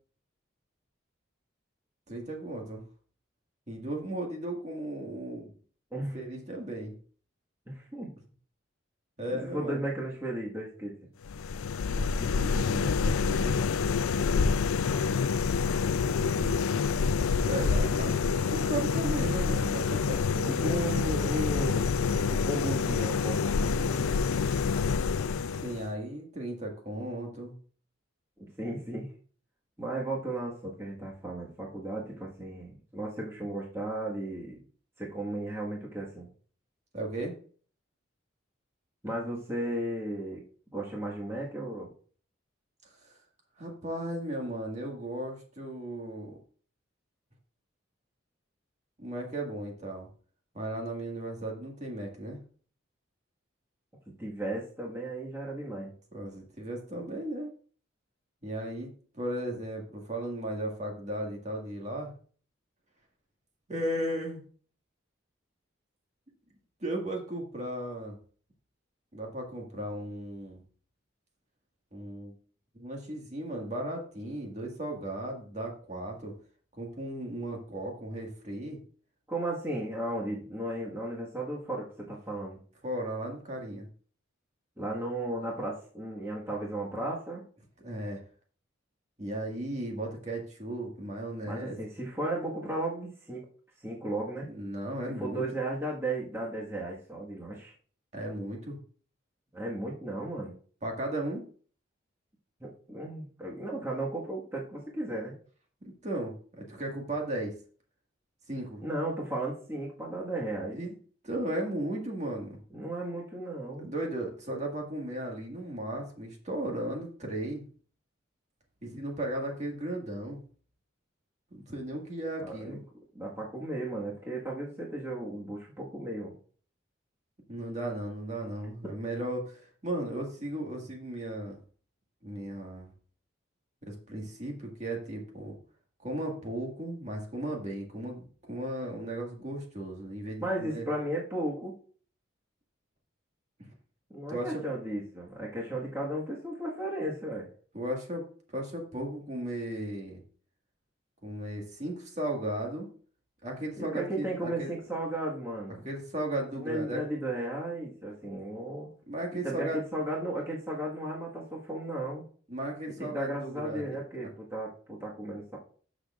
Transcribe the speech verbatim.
trinta conto. E duas mordidas eu como feliz também. É, meu Contando mano. naquelas feridas, esqueci. Eu gosto também, né? O, o, o combozinho, sim, aí trinta conto. Sim, sim. Mas voltando ao assunto que a gente tava falando, de faculdade, tipo assim, mas você costuma gostar de. Você come realmente o que assim? Tá o quê? Mas você gosta mais de Mac ou. Rapaz, meu mano, eu gosto. O Mac é bom e tal. Mas lá na minha universidade não tem Mac, né? Se tivesse também aí já era demais. Só se tivesse também, né? E aí, por exemplo, falando mais da faculdade e tal de lá, é, dá pra comprar, dá pra comprar um, um, um lanchezinho, mano, baratinho, dois salgados, dá quatro, compra um, uma coca, um refri, Como assim? Aonde? No, na universidade ou fora que você tá falando? fora lá no carinha. Lá no, na praça, em talvez uma praça? É, e aí, bota ketchup, Mas assim, maionese. se for é bom comprar logo de cinco cinco logo, né? Não, é Se for dois muito, reais, dá dez dá dez reais só de lanche. é muito. Não é muito não, mano. Pra cada um. Hum, Não, cada um compra o tanto que você quiser, né? Então, aí tu quer culpar dez, cinco. Não, tô falando cinco para dar dez reais. Então, é muito, mano. Não é muito não. Doido, só dá pra comer ali no máximo, estourando três. E se não pegar daquele grandão, não sei nem o que é Dá, é, aquilo. dá pra comer, mano. É porque talvez você esteja o bucho um pouco meio. Não dá não, não dá não. É melhor. Mano, eu sigo, eu sigo minha, minha, meus princípios, que é tipo, coma pouco, mas coma bem, coma, coma um negócio gostoso, em vez de Mas isso pra comer. mim é pouco. Não Tu é acha, questão disso. É questão de cada um ter sua preferência, velho. tu acha, tu acha pouco comer. Comer cinco salgados. Aquele E o que é salgado que tem que que. comer cinco Aquele, salgados, mano? aquele salgado do Não é, grande. não é de É- dois reais, assim, não. Mas E aquele também aquele salgado. salgado não, aquele salgado não vai matar sua fome, não. Mas aquele E tem que dar salgado do graças a Deus, grande. né? Porque a- por tá, por tá comendo sal.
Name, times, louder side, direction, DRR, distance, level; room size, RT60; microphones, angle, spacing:
voice 1, 2.1-2.8 3.7-5.5 6.1-7.0 9.2-9.8 11.9-13.6 16.2-17.0 17.4-20.7 25.5-27.6 36.9-37.4 42.8-43.2 43.6-46.4 49.0-50.1 50.5-52.4 56.1-57.5 58.4-62.1 63.7-64.4 66.8-68.2 69.1-70.6 71.9-72.3 72.7-76.3 76.8-78.8 82.8-83.9 87.8-88.2 89.2-91.8 94.5-95.4 98.1-98.8 100.8-101.4 105.8-107.5 108.5-108.8 110.7-110.9 111.2-112.6 113.8-117.6 118.8-120.4 121.5-122.8 127.5-131.6 132.2-132.9 133.8-135.6 136.0-140.9 143.6-143.7 144.3-144.5 147.7-148.2 148.5-150.2 151.2-152.9 153.4-154.7 155.8-157.0 159.1-159.8 162.5-163.8, right 1 dB, 35° right, 0 dB, 1.8 m, -36 dB
voice 2, 7.7-8.1 9.3-11.1 14.3-14.5 20.5-24.3 28.4-29.1 29.8-34.6 35.0-36.3 39.0-40.4 40.7-41.9 54.2-55.9 79.3-82.6 84.8-87.4 91.4-93.4 93.8-94.5 95.2-97.7 99.5-100.5 102.6-105.3 108.8-110.8 112.7-113.9 122.4-122.8 123.1-126.3 140.4-141.7 144.1-147.5 153.7-155.8 156.6-158.9 159.4-162.2 163.0-165.6, right 1 dB, 10° right, -4 dB, 1.5 m, -35 dB
sound 1, 11.2-25.9, left 5 dB, 90° left, 0.4 m, -27 dB
13.0 x 6.4 x 2.4 m, 0.44 s
head